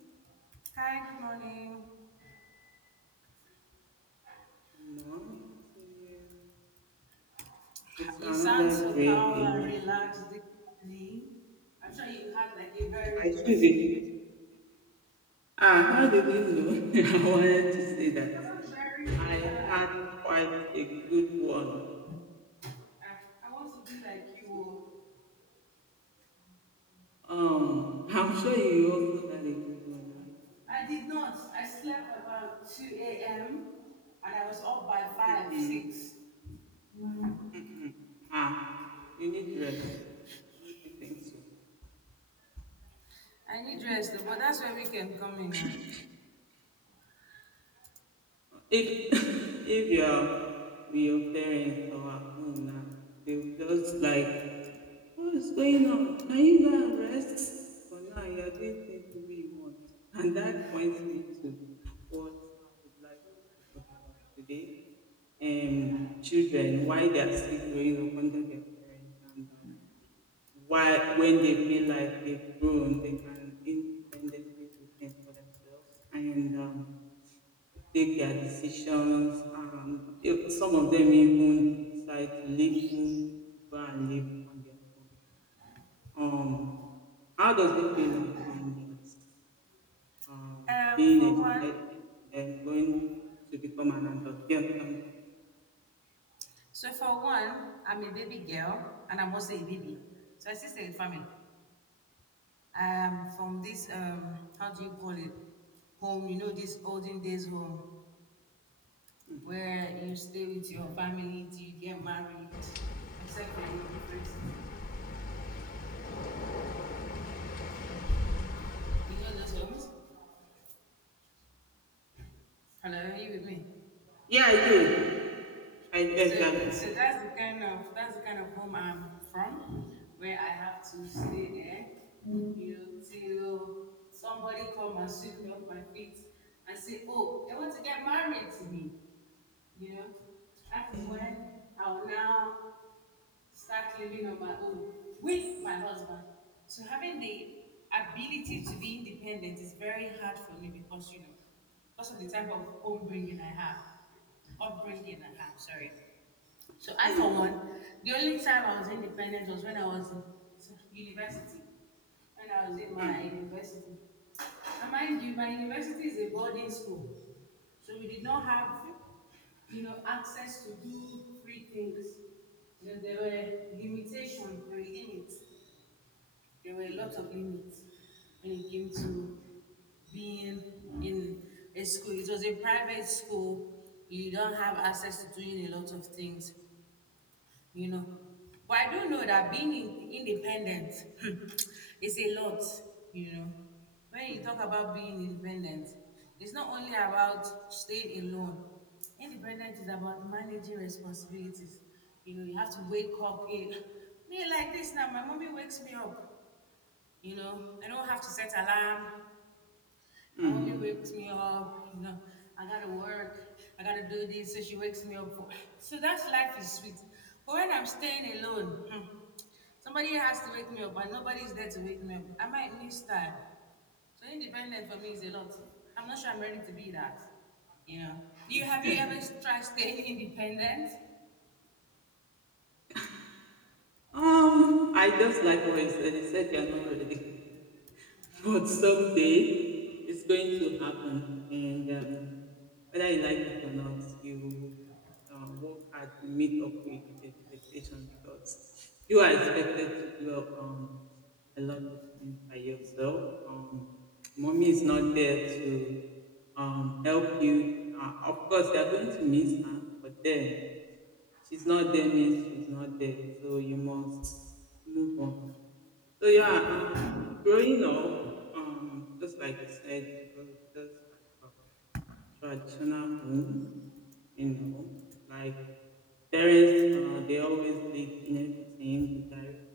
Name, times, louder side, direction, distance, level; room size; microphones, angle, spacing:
voice 1, 0.7-1.9 2.2-2.7 4.3-4.5 7.3-10.4 10.8-11.4 11.8-13.5 17.9-19.9 22.1-22.2 22.6-24.9 30.1-30.3 30.7-33.7 34.2-36.1 36.5-36.6 36.9-37.5 39.0-39.2 39.6-40.8 43.1-45.7 47.2-47.4 52.3-52.4 55.7-55.8 59.3-59.4 61.4-61.5 63.2-63.4 63.7-64.2 65.4-66.1 69.6-69.8 77.7-78.0 85.6-85.8 87.9-88.7 90.7-91.8 92.6-93.0 96.7-101.2 102.7-105.3 106.0-107.9 109.4-112.8 113.2-114.7 115.3-116.7 118.7-118.8 119.0-120.6 122.1-122.3 122.8-123.6 124.1-124.3 126.3-131.9 132.2-133.8 134.2-136.1 136.7-138.9 139.7-140.1 140.7-141.5 141.8-142.6 143.6-146.2 146.7-147.5 147.9-151.3 152.0-156.0 156.8-160.2 160.6-161.7 162.4-164.0 164.4-167.1 167.9-172.1 172.8-175.7 176.6-177.6 178.1-179.3 180.0-181.3 181.7-183.6 184.1-186.5 187.7-188.1 188.7-192.8 193.1-193.5 194.1-195.9 196.4-198.6 199.2-201.7 202.3-203.9 204.3-206.2 207.2-209.1 210.1-219.1 219.6-223.4 224.2-227.2 227.9-230.9 234.1-234.2 237.9-238.5 244.8-245.2 246.9-247.9 248.4-248.6 251.6-251.8 252.1-252.3 252.8-252.9 261.3-261.7 266.3-267.4 271.9-272.0 275.0-275.1, right 3 dB, 50° right, 3.2 m, -36 dB
voice 2, 4.8-6.4 8.0-9.7 13.2-14.0 15.6-18.8 19.0-22.2 27.3-30.4 35.5-36.1 37.8-37.9 38.3-40.1 40.6-40.7 41.0-41.4 43.8-44.0 45.5-46.0 48.7-59.7 60.1-61.8 62.1-62.5 63.0-63.2 64.5-64.8 65.4-69.7 70.6-74.7 75.0-75.8 76.1-76.9 77.9-83.3 83.7-84.6 86.2-86.9 87.4-88.9 90.3-90.7 91.0-91.8 92.3-93.2 93.5-95.2 109.3-109.5 124.3-126.9 140.9-141.3 157.0-157.3 163.0-163.3 176.9-177.0 210.4-210.8 228.8-229.2 232.9-233.4 234.1-237.7 238.3-242.5 242.9-244.8 245.3-247.3 247.7-248.5 249.1-251.0 251.6-254.0 254.4-256.2 256.6-260.8 261.5-264.4 264.9-265.5 266.2-267.1 267.4-270.9 272.4-273.9 274.4-274.9 275.3-275.7 276.3-279.6, right 1 dB, 65° right, 3.4 m, -29 dB
sound 1, 112.5-119.6, left 1 dB, 45° left, 1.0 m, -37 dB
29.5 x 28.5 x 7.1 m
head